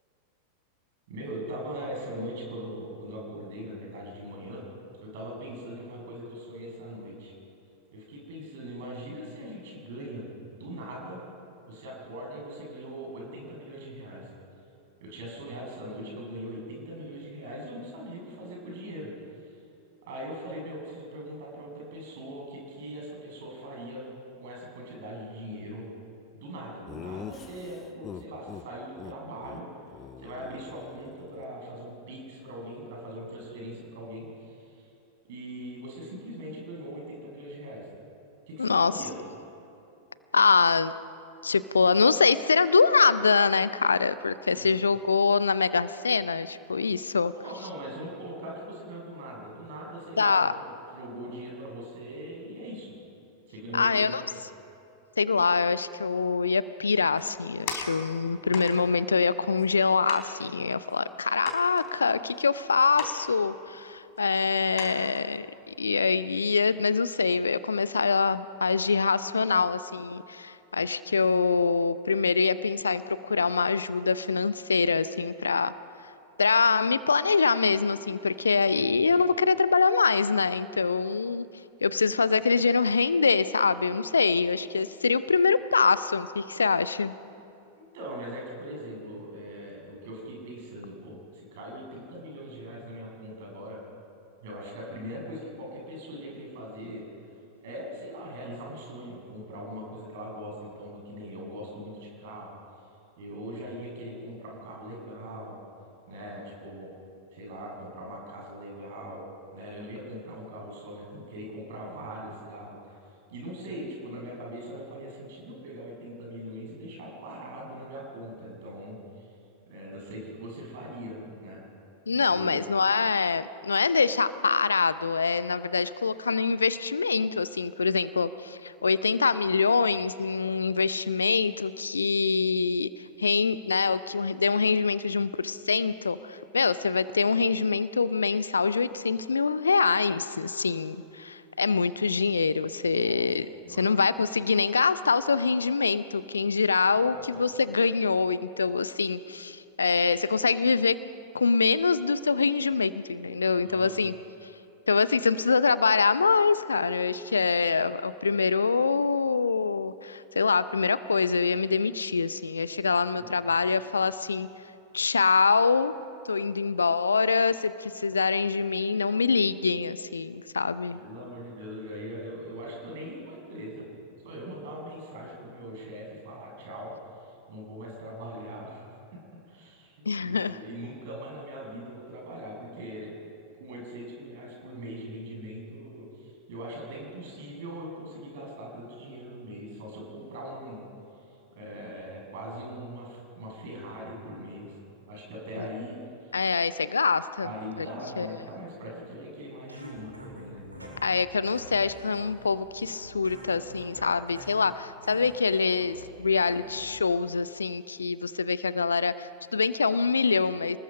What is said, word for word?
Meu, eu tava essa noite, quando, quando eu acordei, na verdade, de manhã, eu tava pensando em uma coisa que eu sonhei essa noite. Eu fiquei pensando, imagina se a gente ganha do nada, você acorda e você ganhou oitenta milhões de reais. Eu tinha sonhado essa noite que eu ganhei oitenta milhões de reais e eu não sabia o que fazer com o dinheiro. Aí eu falei, meu, eu preciso perguntar pra outra pessoa o que que essa pessoa faria com essa quantidade de dinheiro do nada. Do nada Hum, você, pô, hum, sei lá, você hum, saiu do hum, trabalho, hum, você vai abrir sua conta para fazer um Pix para alguém, para fazer uma transferência para alguém, e você simplesmente ganhou oitenta milhões de reais. O que que você faria? Nossa. Ah, tipo, eu não sei se será do nada, né, cara? Porque você jogou na Mega Sena, tipo, isso. Não, não, mas vamos colocar que você ganhou do nada. Do nada você já Tá. jogou dinheiro para você e é isso. Você ganhou Ah, eu não oitenta. s- sei lá, eu acho que eu ia pirar, assim. Eu acho que no primeiro momento eu ia congelar, assim. Eu ia falar, caraca, o que que eu faço? É, E aí, ia- mas não sei, eu ia começar a a agir racional, assim. Acho que eu primeiro ia pensar em procurar uma ajuda financeira, assim, pra, pra me planejar mesmo, assim, porque aí eu não vou querer trabalhar mais, né? Então, eu preciso fazer aquele dinheiro render, sabe? Eu não sei, eu acho que esse seria o primeiro passo. O que que você acha? Então, mas é que, por exemplo, é, o que eu fiquei pensando, pô, se cai oitenta milhões de reais na minha conta agora, eu acho que a primeira coisa que qualquer pessoa iria querer fazer é, sei lá, realizar um sonho, comprar alguma coisa que ela gosta. Então, que nem eu gosto muito de carro, eu já iria querer comprar um carro legal, né? Tipo, sei lá, comprar uma casa legal, né? Eu não ia comprar um carro só, né? Eu ia querer comprar vários e tal. E não sei, tipo, na minha cabeça não faria sentido eu pegar oitenta milhões e deixar parado na minha conta. Então, é, não sei o que que você faria, né? Não, mas Você. não é, não é deixar parado, é na verdade colocar no investimento, assim, por exemplo, oitenta milhões em um investimento que, ren- né, o que dê um rendimento de um por cento. Meu, você vai ter um rendimento mensal de oitocentos mil reais, assim, é muito dinheiro, Nossa você, você não senhora. vai conseguir nem gastar o seu rendimento, quem dirá o que você ganhou, então, assim, é, você consegue viver com menos do seu rendimento, entendeu? Então, assim, Aham. então, assim, você não precisa trabalhar mais, cara. Eu acho que é, é o primeiro, sei lá, a primeira coisa. Eu ia me demitir, assim. Eu ia chegar lá no meu trabalho e ia falar assim: tchau, tô indo embora. Se precisarem de mim, não me liguem, assim, sabe? Pelo amor de Deus, eu já ia. Eu, eu acho que eu nem ia pra empresa. Só eu mandar uma mensagem pro meu chefe e falar tchau, não vou mais trabalhar. Isso, e nunca mais na minha vida eu vou trabalhar, porque com oitocentos mil reais por mês de rendimento, eu acho até impossível eu conseguir gastar tanto dinheiro no mês. Só se eu comprar um, é, quase uma, uma Ferrari por mês. Acho que até aí, É, aí você gasta. aí dá, Porque... aí dá, mas pra que que eu ia querer mais dinheiro, né? Aí é que eu não sei, acho que é um povo que surta, assim, sabe? Sei lá, sabe aqueles reality shows, assim, que você vê que a galera. Tudo bem que é um milhão, mas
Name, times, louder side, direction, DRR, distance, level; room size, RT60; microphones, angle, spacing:
voice 1, 1.1-4.6 5.0-7.3 7.9-11.2 11.6-14.3 15.0-19.1 19.4-19.6 20.1-24.1 24.4-25.9 26.3-34.9 35.3-37.9 38.5-39.1 44.5-44.7 47.2-52.9 53.5-54.4 78.7-79.0 87.9-93.8 94.4-97.0 97.6-102.6 103.2-105.6 106.1-106.9 107.3-109.3 109.5-119.4 119.7-121.6 122.1-122.6 142.9-143.2 143.6-143.9 146.7-147.2 153.6-153.9 163.1-163.3 163.6-163.9 170.9-173.9 174.2-176.9 177.2-183.1 183.6-190.9 191.3-194.8 195.1-196.4 197.4-201.0 203.9-204.2, equal, 55° right, -1 dB, 7.5 m, -41 dB
Laughter, 26.9-28.6 29.0-29.1 29.4-29.6 29.9-31.4, left 8 dB, 25° left, 0.8 m, -43 dB
voice 2, 38.6-39.0 40.3-40.9 41.4-47.3 50.2-50.5 53.7-54.2 55.2-75.7 76.4-81.5 81.8-87.1 122.1-143.5 143.8-151.0 151.3-154.1 154.4-154.5 154.9-164.5 164.9-165.9 166.2-171.0 180.1-180.6 195.6-195.7 196.3-197.5 197.8-197.9 198.2-198.3 201.0-210.8, left 5 dB, 75° left, 17 dB, 0.6 m, -24 dB
sound 1, 57.2-58.2 58.5-58.8 59.6-59.7 60.1-60.3 60.9-61.0 61.4-62.4 62.9-63.3 63.5-63.6 64.2-64.3 64.8-65.2 65.7-65.9, left 6 dB, 45° left, 3.4 m, -37 dB
sound 2, 199.7-206.8, equal, 85° right, 2.9 m, -47 dB
29.0 x 20.0 x 5.6 m, 2.7 s
figure-of-eight pair, 90°, 0 cm